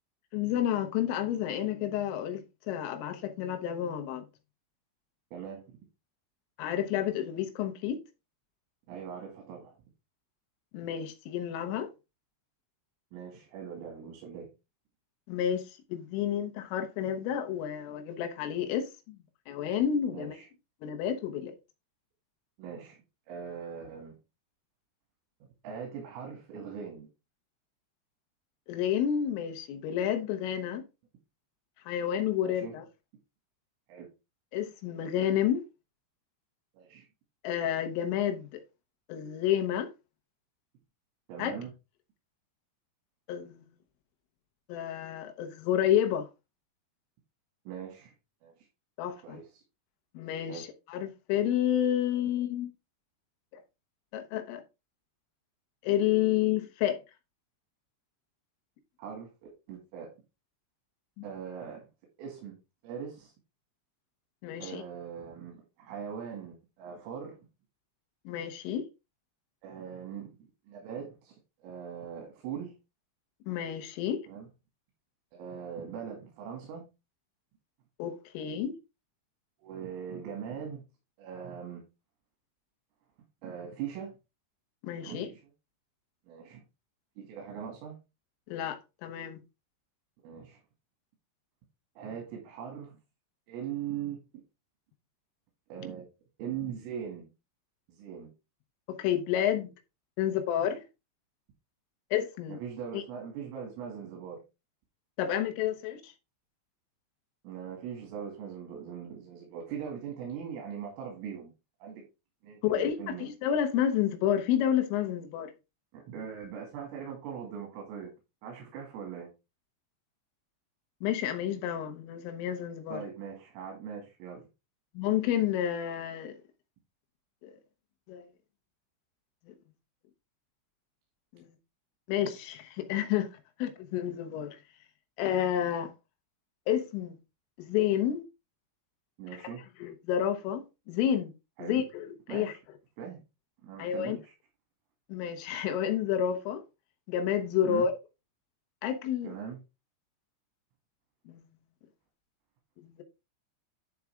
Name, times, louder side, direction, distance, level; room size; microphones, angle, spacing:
voice 1, 0.3-4.3 6.6-8.0 10.7-11.9 15.3-15.6 15.9-19.2 19.5-20.4 20.8-21.6 28.7-30.8 31.9-32.9 34.5-35.6 37.4-38.6 39.1-39.9 41.4-41.5 43.3-43.6 44.7-46.3 49.0-49.4 50.2-52.7 54.1-54.6 55.8-57.0 64.4-64.8 68.3-68.9 73.5-74.2 78.0-78.8 84.8-85.3 88.5-89.4 98.9-99.7 100.2-100.8 102.1-102.6 102.9-103.0 105.2-106.1 112.6-115.5 121.0-123.0 125.0-126.4 127.4-127.5 128.1-128.3 129.5-129.6 131.3-131.5 132.1-133.3 133.6-134.6 135.2-135.9 136.7-137.2 137.6-138.2 139.8-141.3 141.6-142.5 143.8-144.2 145.1-146.6 147.1-147.9 148.8-149.3 151.3-151.4 152.8-153.0, left 10 dB, 85° left, 3.8 m, -30 dB
voice 2, 5.3-5.8 8.9-9.7 13.1-14.5 20.1-20.5 22.6-23.0 23.3-24.2 25.6-27.1 32.4-32.8 33.9-34.1 36.7-37.1 41.3-41.7 47.7-48.1 48.4-48.7 49.2-49.6 50.5-50.7 59.0-60.1 61.2-61.8 62.2-62.6 62.8-63.3 64.6-67.4 69.6-70.3 70.7-72.7 74.2-74.5 75.3-76.8 79.6-80.8 81.2-81.8 83.4-84.2 85.0-85.4 86.3-86.6 87.2-88.0 90.2-90.6 92.0-93.0 93.5-94.2 95.7-96.1 96.4-97.3 97.9-98.3 102.5-104.4 107.4-111.5 111.8-112.0 112.4-113.3 115.9-118.1 118.4-119.3 122.9-124.4 139.2-139.6 141.6-141.8 142.3-142.6 143.0-143.2 143.6-144.3 147.6-147.9 149.2-149.6, right 7 dB, 90° right, 4.8 m, -41 dB
11.0 x 4.9 x 3.5 m
omnidirectional pair, 5.7 m